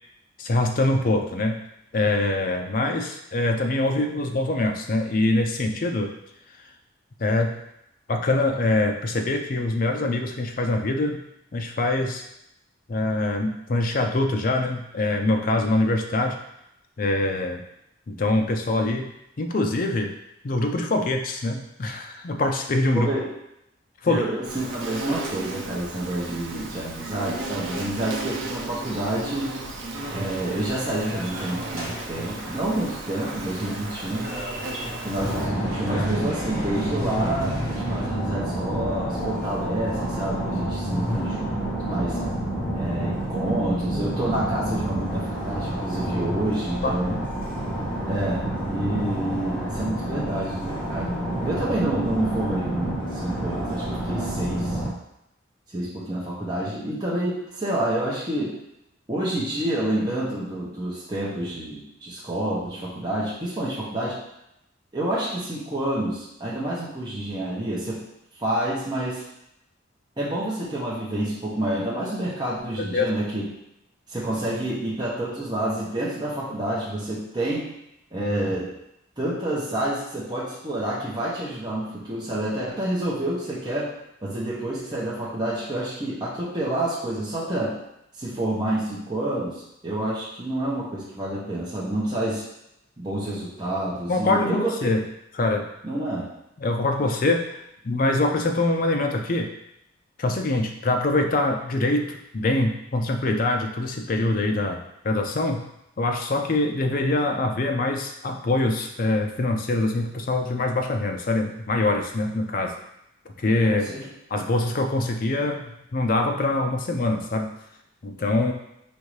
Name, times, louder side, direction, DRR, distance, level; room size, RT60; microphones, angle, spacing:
voice 1, 0.4-1.6 1.9-6.1 7.2-7.6 8.1-11.2 11.5-12.2 12.9-16.4 17.0-17.6 18.1-19.1 19.4-20.1 20.4-23.1 24.0-24.2 40.9-41.2 46.8-47.2 72.8-73.2 94.1-95.0 95.3-95.7 96.6-99.5 100.2-105.7 106.0-112.8 113.4-113.9 114.3-117.5 118.0-118.5, left 2 dB, 45° left, 3 dB, 0.5 m, -24 dB
voice 2, 22.9-23.3 24.1-29.6 30.1-34.4 35.0-41.6 41.9-42.2 42.7-47.1 48.0-51.2 51.4-54.8 55.7-58.5 59.1-64.2 64.9-68.0 68.4-69.2 70.2-73.5 74.1-77.7 78.1-78.7 79.2-83.9 84.2-87.8 88.2-92.4 93.0-94.7 95.8-96.3 113.7-114.0, right 1 dB, 20° right, -8 dB, 0.8 m, -28 dB
Insect, 24.4-35.4, right 2 dB, 70° right, 0.7 m, -35 dB
sound 1, 29.9-38.0, equal, 50° right, 1.1 m, -37 dB
sound 2, 35.2-54.9, right 1 dB, 10° left, 1.2 m, -29 dB
5.1 x 2.7 x 3.1 m, 0.82 s
head